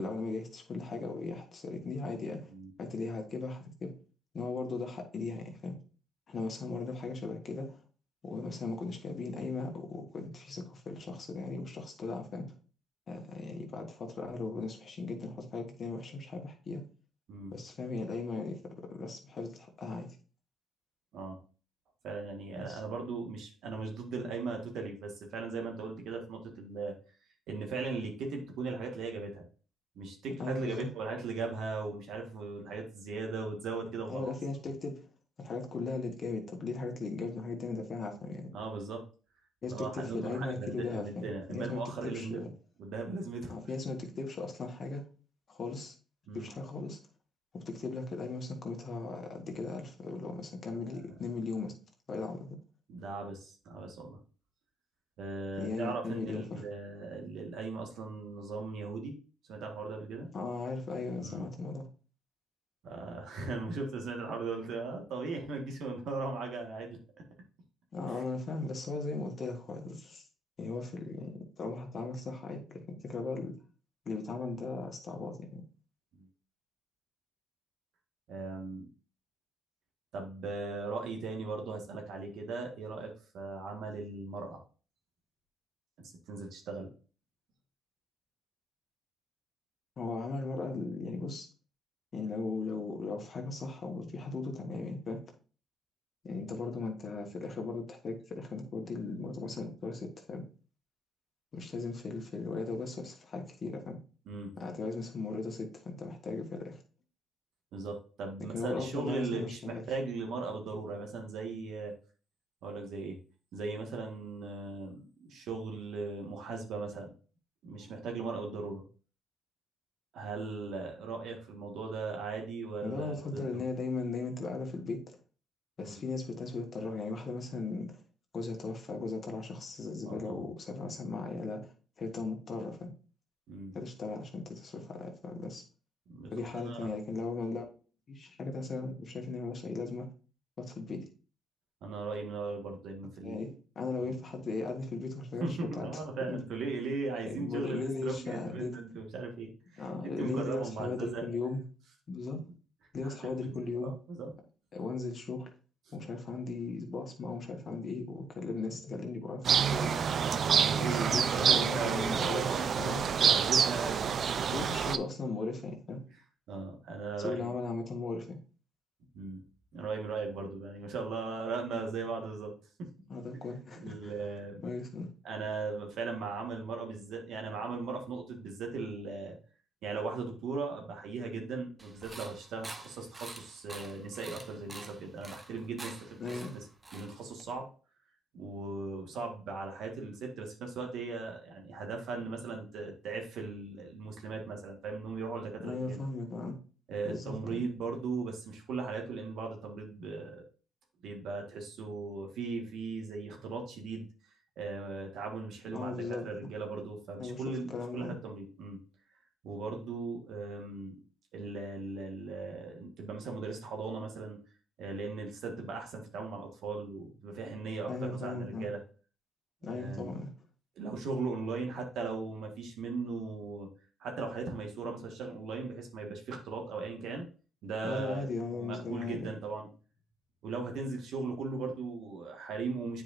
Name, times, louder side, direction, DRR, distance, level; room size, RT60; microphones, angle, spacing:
voice 1, 0.0-2.5 2.8-3.9 4.3-5.8 6.3-7.8 8.2-12.6 13.1-16.8 17.5-20.1 22.6-22.8 30.4-30.9 34.1-35.0 35.4-38.5 39.6-42.5 43.5-45.0 45.5-45.9 46.3-47.0 47.5-51.7 52.1-52.6 55.6-56.6 60.3-61.9 67.9-70.2 70.6-73.5 74.0-75.6 90.0-91.5 92.1-95.2 96.2-100.4 101.5-104.0 104.6-106.8 108.5-109.8 122.8-125.0 125.8-128.0 128.3-131.7 132.0-132.9 133.7-135.6 136.3-137.6 138.1-140.1 140.6-141.0 143.2-143.5 143.7-145.9 146.3-146.4 147.2-148.8 149.8-151.6 152.1-152.4 152.9-153.9 154.7-155.5 155.9-159.4 159.7-160.0 160.7-162.4 162.7-163.0 164.5-166.0 167.2-168.4 173.1-174.1 174.6-175.1 186.2-186.5 195.6-196.6 197.0-197.6 205.7-206.3 207.2-208.2 217.9-218.7 219.6-220.3 227.8-229.3, left 3 dB, 45° left, 3 dB, 1.7 m, -37 dB
voice 2, 22.0-26.9 27.5-29.5 29.9-34.3 38.5-39.0 39.7-42.4 42.8-43.5 46.3-46.5 50.8-51.1 52.9-54.2 55.2-59.2 59.5-60.3 61.2-61.4 62.8-67.0 68.1-68.2 76.2-76.3 78.3-78.9 80.1-84.6 86.0-86.9 104.3-104.5 107.7-111.9 112.6-113.2 113.5-117.1 117.6-118.8 120.1-123.6 125.8-126.0 130.1-130.5 133.5-133.7 136.1-136.9 141.8-143.5 144.0-144.1 145.4-151.2 153.0-154.3 155.9-156.0 160.4-164.1 166.5-167.5 169.1-169.4 169.7-172.5 172.8-172.9 173.7-174.6 175.2-179.4 179.8-186.6 186.9-187.7 188.3-196.0 196.9-200.4 201.0-204.1 204.6-208.8 209.4-211.0 211.3-214.4 214.8-218.8 219.7-220.1 220.8-223.7 224.0-227.2 227.6-228.2 228.5-229.7 230.4-233.0, right 4 dB, 75° right, 2 dB, 1.6 m, -38 dB
sound 1, 159.4-165.0, right 7 dB, 55° right, 0.4 m, -27 dB
sound 2, 181.8-187.5, right 2 dB, 25° right, 0.9 m, -47 dB
8.8 x 4.8 x 2.6 m, 0.37 s
cardioid pair, 90°, 0 cm